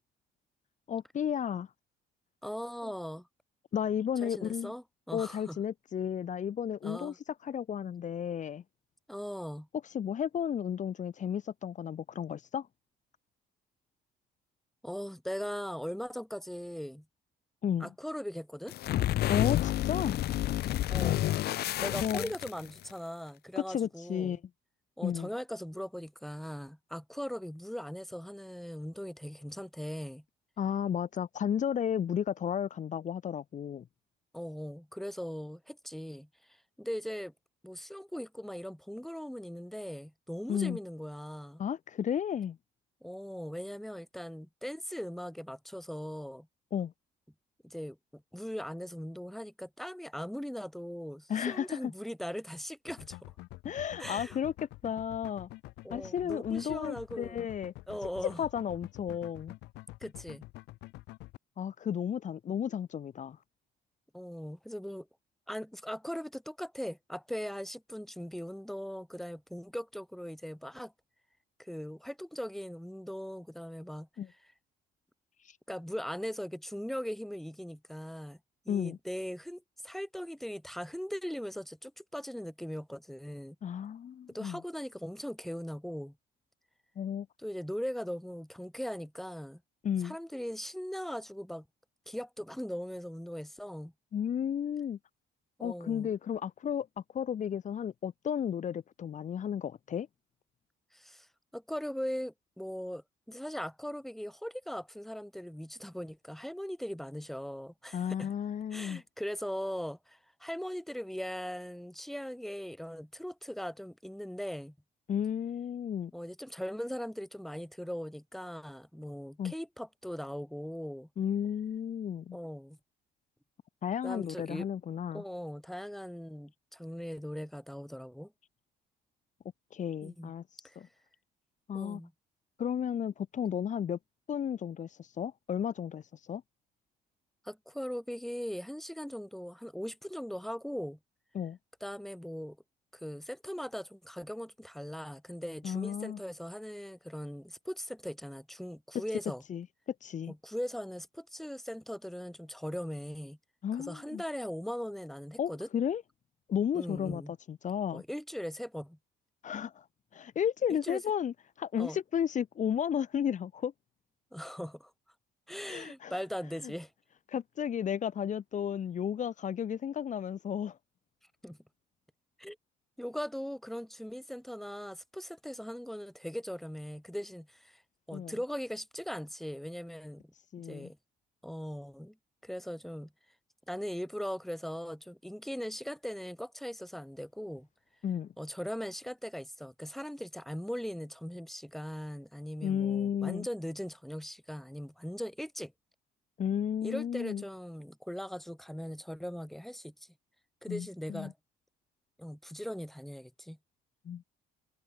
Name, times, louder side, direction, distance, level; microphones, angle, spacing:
voice 1, 0.9-1.7 3.7-4.7 5.1-7.1 7.4-8.6 9.8-12.7 17.6-17.9 19.3-20.2 22.0-22.3 23.6-24.4 25.0-25.3 30.6-33.9 40.5-40.8 41.6-42.6 46.7-46.9 51.3-51.9 53.6-54.5 54.8-55.5 55.9-57.7 58.2-59.5 61.6-63.4 74.2-74.3 75.4-75.6 78.7-79.0 83.6-84.6 87.0-87.3 89.8-90.1 94.1-95.0 95.6-96.9 97.1-100.1 107.9-109.0 115.1-116.1 119.4-119.5 121.2-122.4 123.8-125.2 129.7-130.4 130.7-130.9 131.7-132.0 132.6-134.0 134.3-136.4 141.3-141.6 145.6-146.2 149.5-150.3 153.6-154.2 155.4-156.0 156.5-158.0 159.4-159.9 160.1-163.7 165.6-166.1 166.6-166.7 167.3-170.8 178.1-178.3 180.5-180.9 188.0-188.3 192.6-193.5 196.4-197.4 200.7-201.3 204.0-204.2, left 8 dB, 45° left, 3.1 m, -33 dB
voice 2, 2.4-3.3 4.2-5.6 6.8-7.2 9.1-9.7 14.8-17.0 17.8-18.7 20.9-21.3 21.8-24.4 25.0-30.2 34.3-37.3 37.6-41.6 43.0-46.5 47.6-53.3 54.0-54.4 55.8-57.4 57.9-58.4 60.0-60.5 64.1-65.1 65.5-70.9 71.6-74.1 75.7-78.4 78.6-83.6 84.3-86.1 87.4-89.6 90.0-91.6 92.1-93.9 95.6-96.1 100.9-108.3 108.7-114.7 116.1-121.1 122.3-122.8 124.0-124.7 125.1-128.3 130.0-130.3 130.6-130.8 131.7-132.1 137.4-141.0 141.8-142.6 142.9-149.4 150.3-153.4 153.8-155.7 156.7-157.3 157.9-159.0 160.7-161.0 161.8-162.0 164.3-164.9 165.5-166.9 171.4-171.6 172.4-172.6 173.0-177.8 178.1-181.0 181.4-182.2 182.4-183.1 183.7-187.7 188.4-195.7 196.8-199.9 200.6-201.3 202.2-203.6, equal, ahead, 6.4 m, -40 dB
sound 1, 18.7-22.9, left 14 dB, 70° left, 4.0 m, -29 dB
sound 2, 52.9-61.4, left 19 dB, 90° left, 7.1 m, -48 dB
cardioid pair, 110°, 17 cm